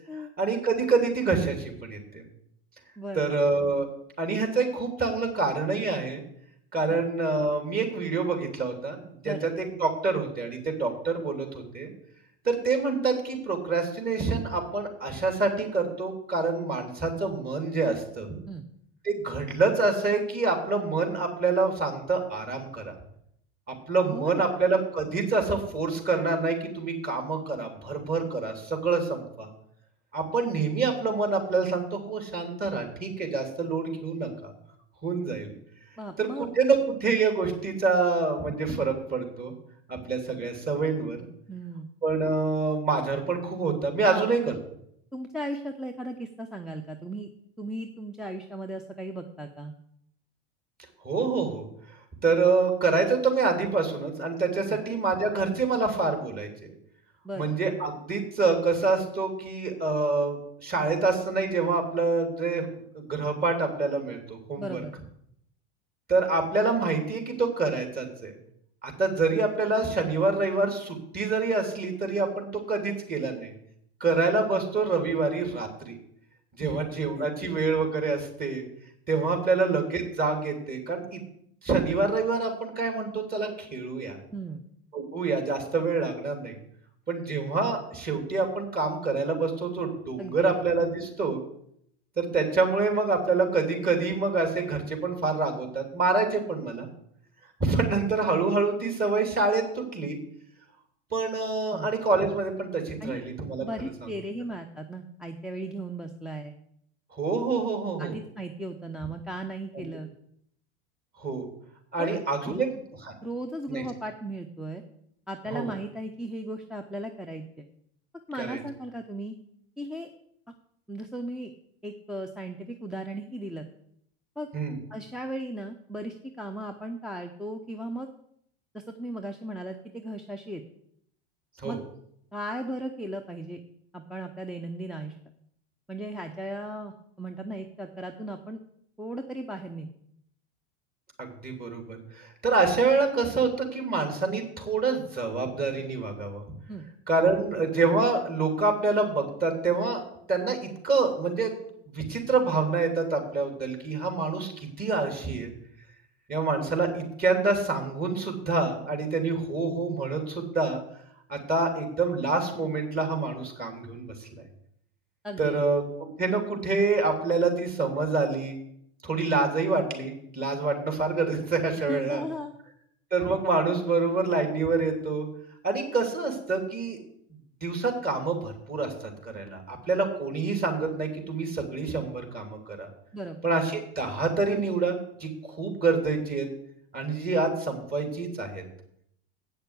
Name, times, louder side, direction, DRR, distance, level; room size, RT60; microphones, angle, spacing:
voice 1, 0.1-2.2 3.1-3.9 4.2-6.2 6.7-9.3 9.8-11.9 12.4-18.3 19.0-22.9 23.7-29.5 30.1-34.5 35.0-35.5 36.2-39.5 39.9-41.2 42.0-44.5 51.0-51.6 52.2-56.5 57.4-62.6 62.9-64.8 66.1-68.3 68.8-73.5 74.0-76.0 76.6-78.6 79.1-81.2 81.6-84.2 84.9-86.5 87.1-91.4 92.2-96.9 97.6-100.2 101.1-103.7 107.1-108.1 111.2-111.4 111.9-113.1 113.7-113.8 115.5-115.7 118.4-118.6 124.5-124.8 131.6-131.8 141.2-146.4 147.1-150.0 150.3-151.5 151.9-155.5 156.3-160.8 161.3-164.4 165.4-165.8 166.2-168.6 169.0-172.2 173.1-175.3 175.6-177.0 177.6-178.9 179.2-182.9 183.4-186.5 186.9-188.6, right 4 dB, 30° right, 3 dB, 3.0 m, -27 dB
voice 2, 3.0-3.3 6.9-7.0 9.2-9.5 18.5-18.6 24.1-24.5 36.0-36.5 41.5-41.9 44.1-44.5 45.1-47.3 47.6-49.7 54.7-54.8 57.2-57.5 64.6-64.9 74.5-74.6 76.6-76.8 77.1-77.5 79.5-79.6 84.3-84.6 90.2-90.6 101.7-101.9 103.0-103.2 103.6-106.5 108.0-110.1 112.0-112.1 112.4-112.7 113.2-114.8 115.3-117.6 118.3-119.3 119.8-120.1 120.9-121.5 121.8-123.6 124.4-124.5 124.9-128.1 128.7-130.6 131.6-131.8 132.3-133.6 133.9-135.2 135.9-138.6 139.0-139.9 146.7-146.8 165.2-165.6 171.9-172.5 183.1-183.4, right 1 dB, ahead, 4 dB, 0.8 m, -36 dB
8.5 x 6.7 x 8.2 m, 0.70 s
hypercardioid pair, 90°, 32 cm